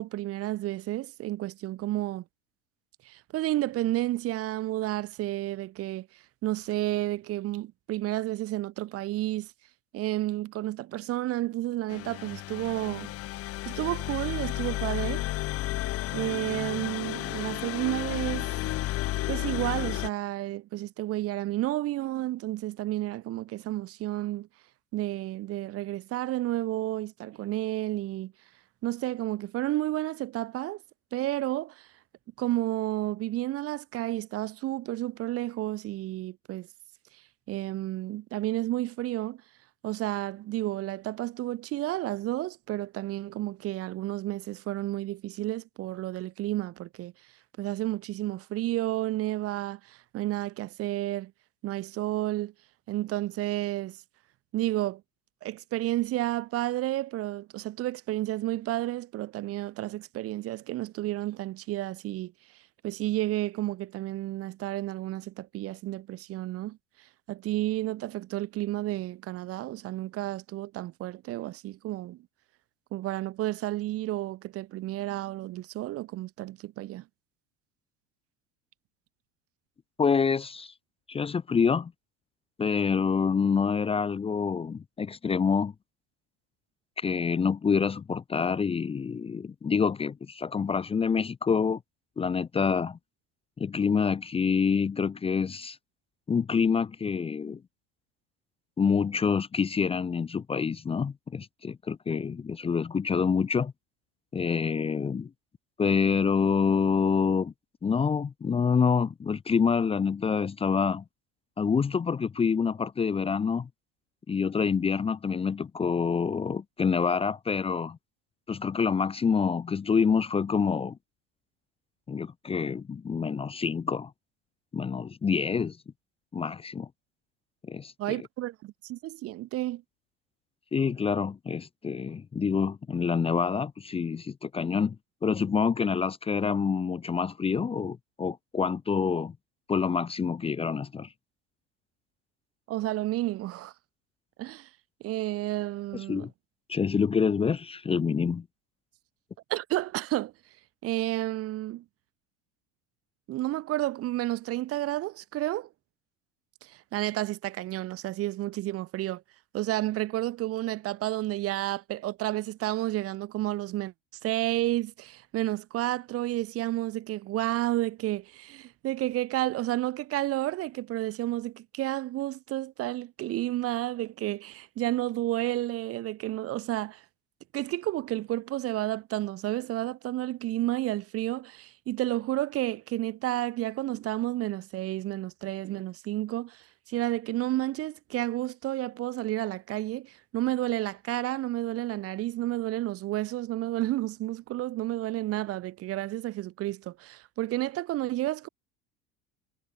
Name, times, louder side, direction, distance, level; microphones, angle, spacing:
voice 1, 0.0-2.2 3.0-9.5 9.9-13.1 13.6-15.2 16.1-18.5 19.3-24.5 24.9-28.3 28.8-30.8 31.1-31.9 32.4-36.7 37.5-39.4 39.8-47.1 47.6-51.3 51.6-52.5 52.9-54.0 54.5-55.0 55.4-62.3 62.8-66.8 67.3-72.2 72.9-77.0 128.0-129.8 142.7-143.7 144.4-144.7 145.0-146.3 149.5-150.3 150.8-151.8 153.3-155.7 156.6-159.2 159.5-163.9 164.2-177.0 177.5-198.5, right 16 dB, 45° right, 1.0 m, -31 dB
sound 1, 11.9-20.1, left 16 dB, 50° left, 1.1 m, -32 dB
voice 2, 80.0-80.7 81.1-81.9 82.6-85.7 87.0-91.8 92.2-93.0 93.6-95.8 96.3-97.6 98.8-103.7 104.3-105.3 105.8-107.5 107.8-111.0 111.6-113.7 114.3-118.0 118.5-121.0 122.1-124.1 124.7-125.8 126.3-126.9 127.6-128.2 130.7-135.0 135.2-139.4 139.7-141.1 145.9-146.3 146.7-148.5, left 6 dB, 20° left, 0.7 m, -27 dB
supercardioid pair, 115°, 31 cm